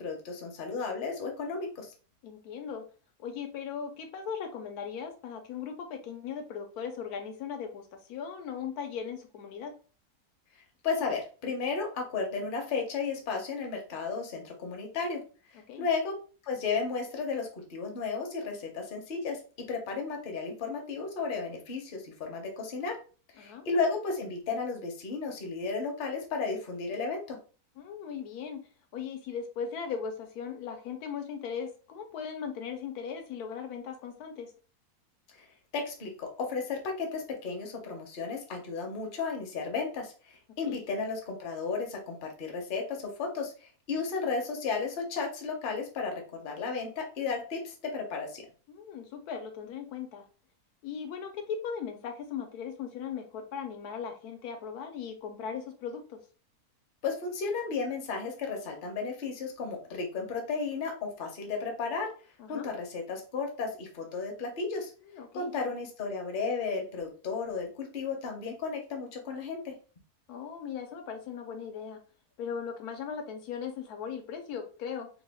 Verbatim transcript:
productos son saludables o económicos. Entiendo. Oye, pero ¿qué pasos recomendarías para que un grupo pequeño de productores organice una degustación o un taller en su comunidad? Pues a ver, primero acuerden una fecha y espacio en el mercado o centro comunitario. ¿Ok? Luego, pues lleven muestras de los cultivos nuevos y recetas sencillas y preparen material informativo sobre beneficios y formas de cocinar. Ajá. Y luego, pues inviten a los vecinos y líderes locales para difundir el evento. Mm, muy bien. Oye, y si después de la degustación la gente muestra interés, ¿cómo pueden mantener ese interés y lograr ventas constantes? Te explico, ofrecer paquetes pequeños o promociones ayuda mucho a iniciar ventas. Ok. Inviten a los compradores a compartir recetas o fotos y usen redes sociales o chats locales para recordar la venta y dar tips de preparación. Mm, súper, lo tendré en cuenta. Y bueno, ¿qué tipo de mensajes o materiales funcionan mejor para animar a la gente a probar y comprar esos productos? Pues funcionan bien mensajes que resaltan beneficios como rico en proteína o fácil de preparar, junto a Ajá. recetas cortas y fotos de platillos. Mm, ok. Contar una historia breve del productor o del cultivo también conecta mucho con la gente. Oh, mira, eso me parece una buena idea. Pero lo que más llama la atención es el sabor y el precio, creo.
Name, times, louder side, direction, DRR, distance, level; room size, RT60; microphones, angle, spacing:
voice 1, 0.0-1.9 10.8-15.2 15.5-16.1 16.4-19.4 19.7-23.0 23.4-27.4 35.3-35.5 35.7-48.5 57.0-62.1 62.5-64.9 65.3-69.8, left 4 dB, 45° left, 2 dB, 0.7 m, -34 dB
voice 2, 2.2-2.8 3.2-9.7 15.7-15.9 23.4-23.7 27.8-28.6 28.9-34.5 40.6-40.8 48.7-50.3 50.8-56.2 62.4-62.7 65.1-65.5 70.3-72.0 72.4-75.1, left 7 dB, 85° left, 5 dB, 1.1 m, -38 dB
2.9 x 2.2 x 3.4 m, 0.38 s
omnidirectional pair, 1.6 m